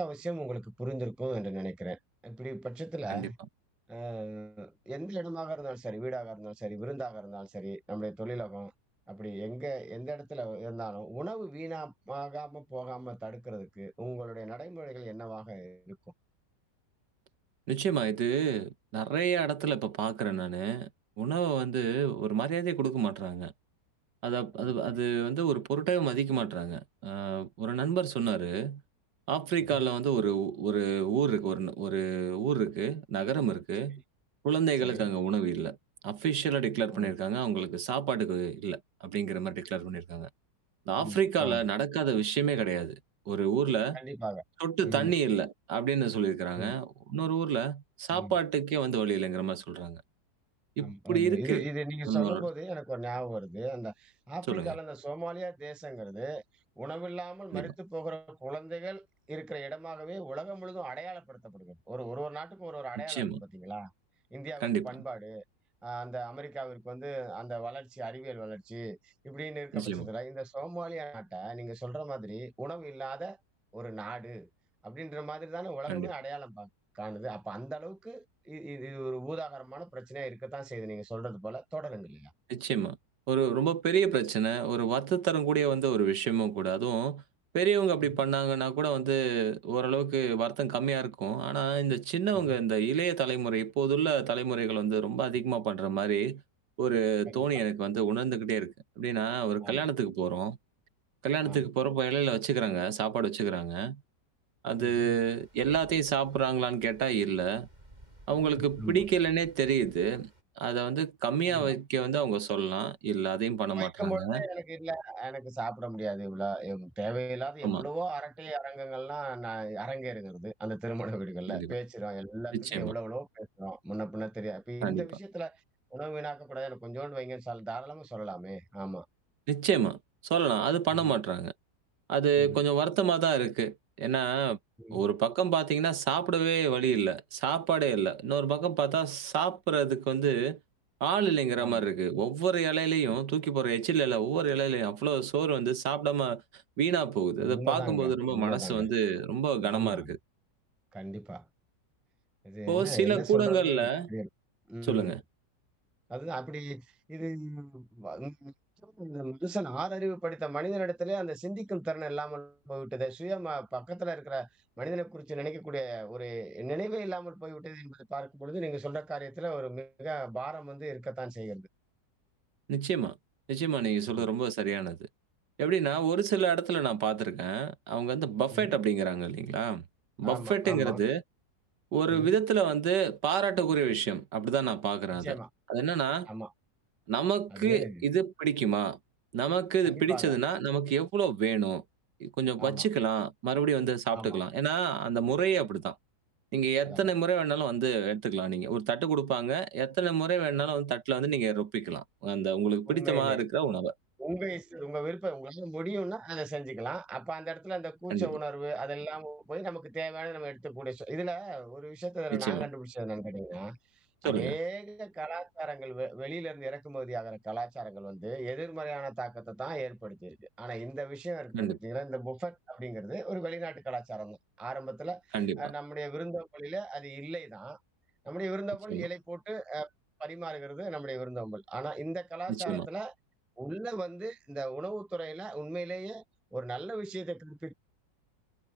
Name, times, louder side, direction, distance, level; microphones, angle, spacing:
voice 1, 0.0-3.4 3.9-8.7 9.1-16.0 29.7-29.8 34.8-35.1 36.9-37.1 40.9-41.6 43.9-44.4 44.8-45.1 46.5-46.7 48.1-48.3 50.8-56.4 56.8-63.9 64.3-65.4 65.8-73.4 73.7-74.5 74.8-76.7 76.9-82.3 92.3-92.6 97.2-97.5 99.6-99.8 101.4-101.6 104.8-105.2 108.4-109.0 111.5-111.8 113.7-125.6 125.9-129.1 131.0-131.1 132.4-132.6 134.8-135.0 141.6-141.9 147.3-148.9 149.6-150.1 150.9-151.4 152.4-154.3 154.7-155.2 156.1-158.5 158.8-164.5 164.8-171.7 178.5-178.8 180.2-181.0 182.1-182.4 185.1-185.5 186.3-186.5 187.5-188.0 189.8-190.3 192.6-192.9 194.1-194.4 196.9-197.1 202.9-203.4 204.2-213.8 214.2-227.8 228.2-229.9 230.2-233.1 233.6-236.2 236.5-237.7, right 2 dB, ahead, 0.5 m, -38 dB
voice 2, 17.7-20.9 21.2-23.5 24.2-28.8 29.3-34.0 34.4-35.8 36.0-40.3 40.9-43.0 43.3-44.0 44.6-50.0 50.8-51.7 52.1-52.5 54.5-54.7 57.5-57.7 63.1-63.4 64.6-64.9 69.7-70.1 75.9-76.1 82.5-83.0 83.3-87.2 87.5-96.4 96.8-100.6 101.2-104.0 104.6-107.7 108.3-110.3 110.6-114.4 117.6-117.8 121.5-121.7 122.5-122.9 124.8-125.1 129.5-130.0 130.3-131.5 132.1-134.6 134.9-140.6 141.0-146.4 146.8-150.2 152.7-154.1 154.8-155.2 172.7-173.2 173.5-175.1 175.6-179.8 180.2-181.2 181.9-185.4 185.7-186.3 187.1-189.0 189.3-191.8 192.2-196.0 196.5-203.9 208.1-208.3 212.3-212.7 214.2-214.6 221.5-221.8 225.3-225.6 228.9-229.1 232.5-232.9, right 8 dB, 75° right, 1.9 m, -29 dB
Stream, 104.7-110.4, right 1 dB, 25° right, 6.7 m, -57 dB
omnidirectional pair, 1.9 m